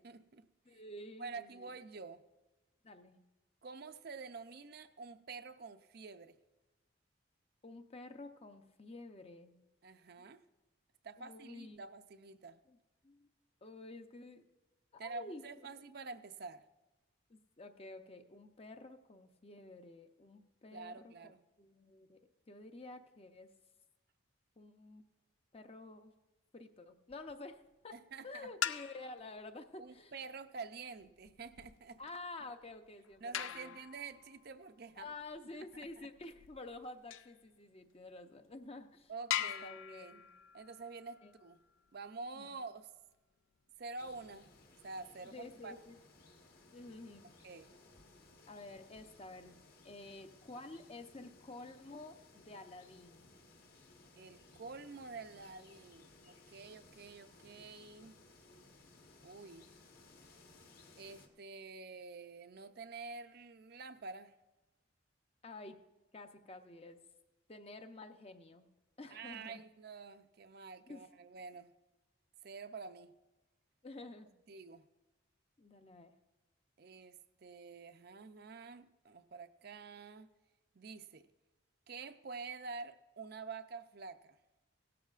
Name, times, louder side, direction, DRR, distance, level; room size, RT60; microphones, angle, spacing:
voice 1, 0.0-0.8 1.2-2.2 3.6-6.4 9.8-10.4 11.0-12.6 15.0-16.6 20.7-21.4 27.9-28.5 29.8-32.0 33.2-35.1 36.0-36.1 39.1-40.2 40.5-41.6 41.9-42.8 43.8-44.5 44.8-45.7 47.4-47.7 54.2-58.2 59.2-59.7 61.0-64.3 69.1-71.7 72.4-73.1 74.5-74.8 76.8-80.3 80.8-81.3 81.9-84.4, right 4 dB, 50° right, 10 dB, 0.5 m, -48 dB
voice 2, 0.7-1.7 2.8-3.2 7.6-9.6 10.2-10.3 11.2-11.8 12.7-12.8 13.0-13.3 13.6-14.5 14.9-15.7 17.3-21.3 21.6-22.2 22.5-23.5 24.6-25.0 25.5-26.1 26.5-28.0 28.2-30.1 32.0-33.8 35.0-39.1 39.4-40.3 41.2-41.3 42.3-42.5 45.2-46.0 46.7-47.3 48.5-49.6 49.8-53.3 65.4-65.8 66.1-67.0 67.5-68.7 69.0-69.6 70.9-71.1 73.8-74.3 75.6-76.1, left 2 dB, 30° left, 7 dB, 0.6 m, -50 dB
sound 1, 27.1-27.5 28.4-29.3 31.0-37.4 38.1-38.2 38.6-38.7 39.3-41.9 44.1-45.0, left 10 dB, 75° left, 0.4 m, -43 dB
sound 2, 44.0-61.3, left 2 dB, 50° left, 1.4 m, -61 dB
17.0 x 12.5 x 2.4 m, 1.1 s
head